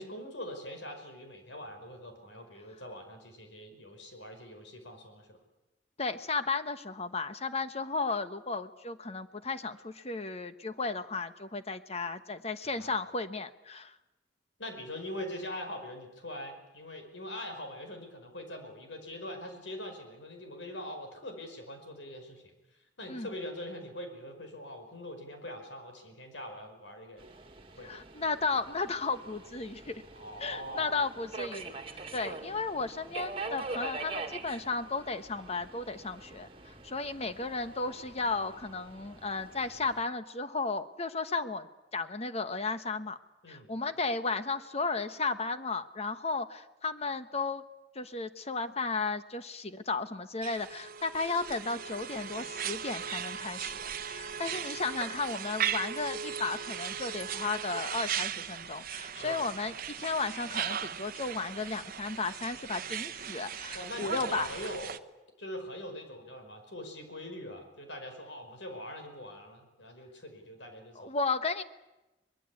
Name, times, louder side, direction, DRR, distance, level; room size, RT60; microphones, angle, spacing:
voice 1, 0.0-5.4 12.6-12.9 14.6-22.5 23.0-27.3 27.8-28.0 30.1-31.0 43.4-43.7 54.5-54.6 59.1-59.5 63.7-65.0 65.4-71.1, left 1 dB, 85° left, 5 dB, 5.4 m, -43 dB
voice 2, 6.0-13.9 23.1-23.3 27.8-30.0 30.4-41.7 41.9-43.2 43.5-47.6 47.9-64.5 71.0-71.6, left 3 dB, 35° left, 10 dB, 1.2 m, -34 dB
Subway metro underground, 27.2-40.0, right 3 dB, 30° right, 2.1 m, -44 dB
sound 1, 50.4-65.0, right 8 dB, 55° right, 0.9 m, -37 dB
23.0 x 21.0 x 8.6 m, 1.0 s
head